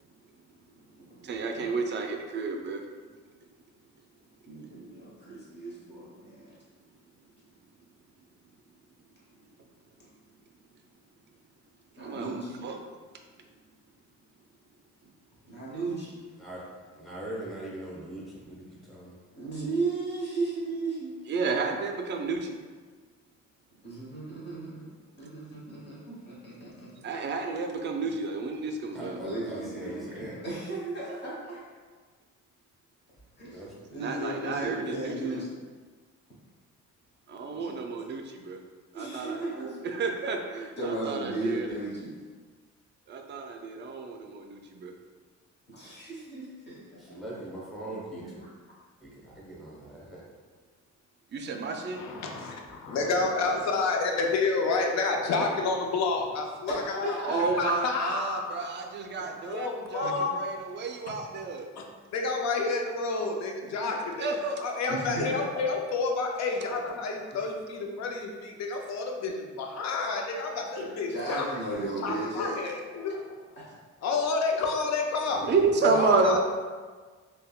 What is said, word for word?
Tell you, I can't wait till I hit the crib, bro. Y'all crispy as fuck, man. I'm like, what the fuck? Not Gucci. Not really, not even no Gucci. What you talking? Yeah, how did that become Gucci? How, how did that become Gucci? Like, when did this come from? I believe I see what I'm saying. Not like, I heard this picture. I don't want no more Gucci, bro. I thought I did. I thought I did. I thought I did. I don't want no more Gucci, bro. She left me my phone key. I get on that. You said my shit? Nigga, I'm outside in the hill right now, jogging on the block. I swear to God. Oh my God, bro. I just got done jogging right away. You out there? Nigga, I'm right here in the road, nigga, jogging. I'm back here, I'm four by eight. Y'all know how you throw your feet in front of your feet, nigga. I'm four of them bitches behind, nigga. I'm about to bitch jogging. Oh, they call, they call. He talking about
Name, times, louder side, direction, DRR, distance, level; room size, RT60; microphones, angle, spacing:
voice 1, 1.2-2.8 12.0-12.8 21.3-22.6 27.0-29.2 34.0-35.4 37.3-38.6 38.9-41.7 43.1-44.9 51.3-52.0 57.2-61.7 64.2-64.6 75.4-76.4, right 4 dB, 40° right, 3 dB, 0.4 m, -30 dB
voice 2, 4.5-6.6 12.0-12.6 15.4-16.2 19.3-21.2 23.8-24.9 25.2-26.9 28.9-31.6 33.4-33.6 33.9-35.5 37.5-37.8 38.9-39.8 40.8-42.1 45.7-47.0 47.9-48.5 53.0-53.6 56.7-57.4 60.0-60.3 64.9-65.4 70.3-70.4 70.8-72.6 73.6-73.7 75.7-75.9, right 2 dB, 35° left, -6 dB, 1.1 m, -35 dB
voice 3, 17.0-19.2 28.9-30.4 33.4-33.7 47.0-48.2 49.0-50.2 52.9-53.0 75.3-75.7 76.1-76.4, right 1 dB, ahead, -6 dB, 1.1 m, -41 dB
voice 4, 51.9-57.0 57.4-58.7 59.5-60.4 61.1-61.2 61.8-64.3 64.6-71.4 72.0-73.4 74.0-75.4 75.9-76.4, left 3 dB, 60° left, 2 dB, 0.5 m, -29 dB
3.4 x 2.2 x 2.3 m, 1.5 s
cardioid pair, 90°, 30 cm